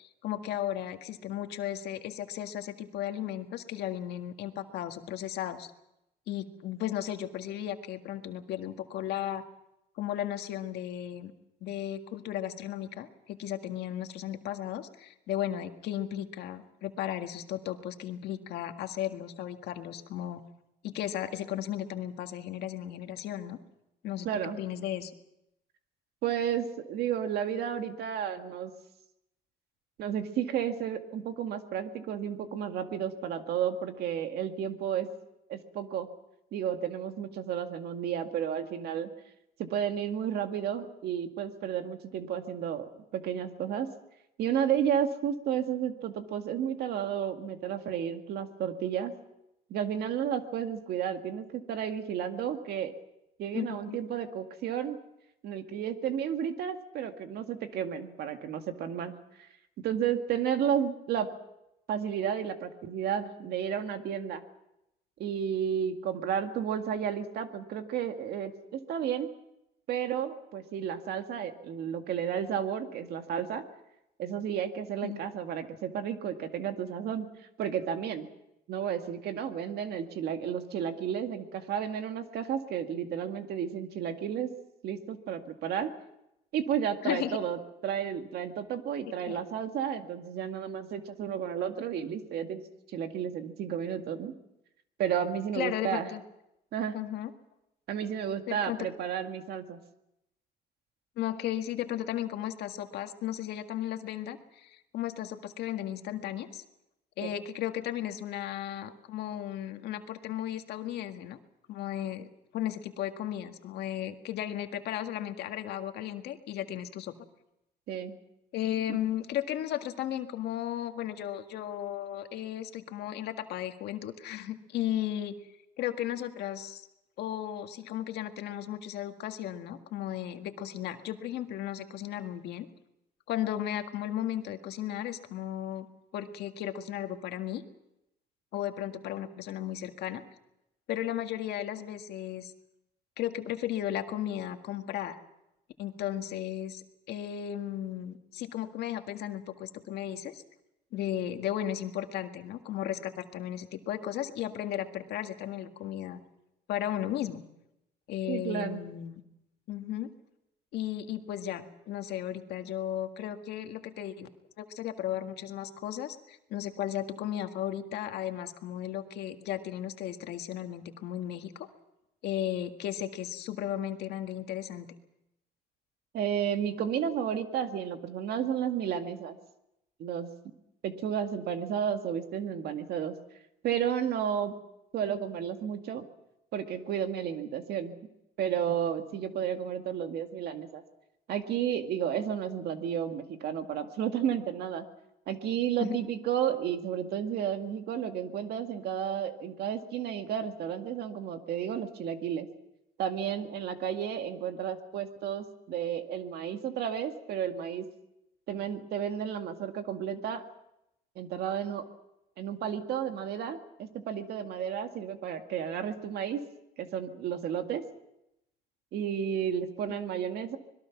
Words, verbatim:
como que ahora existe mucho ese, ese acceso a ese tipo de alimentos que ya vienen empacados o procesados. Y pues no sé, yo percibía que de pronto uno pierde un poco la, como la noción de, de cultura gastronómica que quizá tenían nuestros antepasados, de bueno, de qué implica preparar esos totopos, qué implica hacerlos, fabricarlos, como, y que esa, ese conocimiento también pasa de generación en generación, ¿no? No sé tú qué Claro, opinas de eso. pues digo, la vida ahorita nos, nos exige ser un poco más prácticos y un poco más rápidos para todo porque el tiempo es, es poco. Digo, tenemos muchas horas en un día, pero al final se pueden ir muy rápido y puedes perder mucho tiempo haciendo pequeñas cosas. Y una de ellas, justo es hacer totopos. Es muy tardado meter a freír las tortillas, que al final no las puedes descuidar. Tienes que estar ahí vigilando que lleguen a un tiempo de cocción en el que ya estén bien fritas, pero que no se te quemen para que no sepan mal. Entonces, tener los- la facilidad y la practicidad de ir a una tienda y comprar tu bolsa ya lista, pues creo que eh, está bien, pero pues sí, la salsa, eh, lo que le da el sabor, que es la salsa, eso sí hay que hacerla en Sí. casa para que sepa rico y que tenga tu sazón, porque también, no voy a decir que no, venden el chila- los chilaquiles en caja, venden unas cajas que literalmente dicen chilaquiles listos para preparar. Y pues ya trae todo, trae el, trae el totopo y Sí, trae claro. la salsa, entonces ya nada más echas uno con el otro y listo, ya tienes tus chilaquiles en cinco minutos, ¿no? Pero a mí sí me Claro, de gusta, pronto, ajá, ajá, a mí sí me de gusta pronto, preparar mis salsas. ok, sí, de pronto también como estas sopas, no sé si allá también las vendan, como estas sopas que venden instantáneas, eh, Sí, que creo que también es una, como un, un aporte muy estadounidense, ¿no? Como de, con ese tipo de comidas, como de que ya viene preparado, solamente agrega agua caliente y ya tienes tu sopa. sí, Em, creo que nosotros también como, bueno, yo, yo eh, estoy como en la etapa de juventud y creo que nosotras, o sí, como que ya no tenemos mucho esa educación, ¿no? Como de, de cocinar. Yo, por ejemplo, no sé cocinar muy bien. Cuando me da como el momento de cocinar es como porque quiero cocinar algo para mí o de pronto para una persona muy cercana, pero la mayoría de las veces creo que he preferido la comida comprada. Entonces, em, sí, como que me deja pensando un poco esto que me dices, de, de bueno, es importante, ¿no? Como rescatar también ese tipo de cosas y aprender a prepararse también la comida para uno mismo. sí, claro. Em, ujú. Y, y pues ya, no sé, ahorita yo creo que lo que te digo, me gustaría probar muchas más cosas. No sé cuál sea tu comida favorita, además como de lo que ya tienen ustedes tradicionalmente como en México, eh, que sé que es supremamente grande e interesante. Eh, mi comida favorita, sí, en lo personal son las milanesas, los pechugas empanizadas o bistecs empanizados, pero no suelo comerlas mucho porque cuido mi alimentación, pero sí yo podría comer todos los días milanesas. Aquí, digo, eso no es un platillo mexicano para absolutamente nada. Aquí lo típico, y sobre todo en Ciudad de México, lo que encuentras en cada, en cada esquina y en cada restaurante son, como te digo, los chilaquiles. También en la calle encuentras puestos de el maíz otra vez, pero el maíz te, ven- te venden la mazorca completa enterrada en, u- en un palito de madera. Este palito de madera sirve para que agarres tu maíz, que son los elotes, y les ponen mayonesa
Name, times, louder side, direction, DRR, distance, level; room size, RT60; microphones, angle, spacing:
voice 1, 0.0-5.7 6.3-9.4 10.0-11.3 11.6-20.4 20.8-23.6 24.0-25.1 53.5-54.0 75.0-75.2 87.0-87.4 89.3-89.4 95.5-96.2 96.9-97.3 98.5-98.8 101.2-106.6 107.2-111.4 111.7-117.2 118.5-125.4 125.8-126.9 127.2-132.7 133.3-135.9 136.1-137.6 138.5-140.2 140.9-142.5 143.2-145.2 145.8-150.4 150.9-156.2 156.7-157.5 158.1-159.2 159.7-160.1 160.7-164.3 164.6-171.7 172.2-174.9 195.8-196.0 219.9-220.0, left 11 dB, 75° left, 6 dB, 1.8 m, -35 dB
voice 2, 24.2-24.6 26.2-28.7 30.0-35.1 35.5-36.1 36.5-39.1 39.6-43.9 44.4-49.1 49.7-52.9 53.4-55.0 55.4-59.1 59.8-61.3 61.9-64.4 65.2-69.3 69.9-73.6 74.2-78.3 78.7-84.5 84.8-85.9 86.5-92.7 92.9-94.3 95.0-96.1 96.7-97.0 97.9-99.8 107.2-107.3 117.9-118.2 118.9-119.0 158.3-158.8 176.1-179.4 180.0-180.3 180.8-183.1 183.6-184.5 184.9-186.0 186.5-188.0 188.4-190.8 191.3-194.9 195.3-202.5 203.0-207.9 208.5-210.4 211.2-211.8 212.4-216.4 216.8-217.8 218.9-220.6, right 9 dB, 70° right, 6 dB, 2.1 m, -32 dB
25.5 x 21.0 x 6.0 m, 0.84 s
cardioid pair, 110°, 17 cm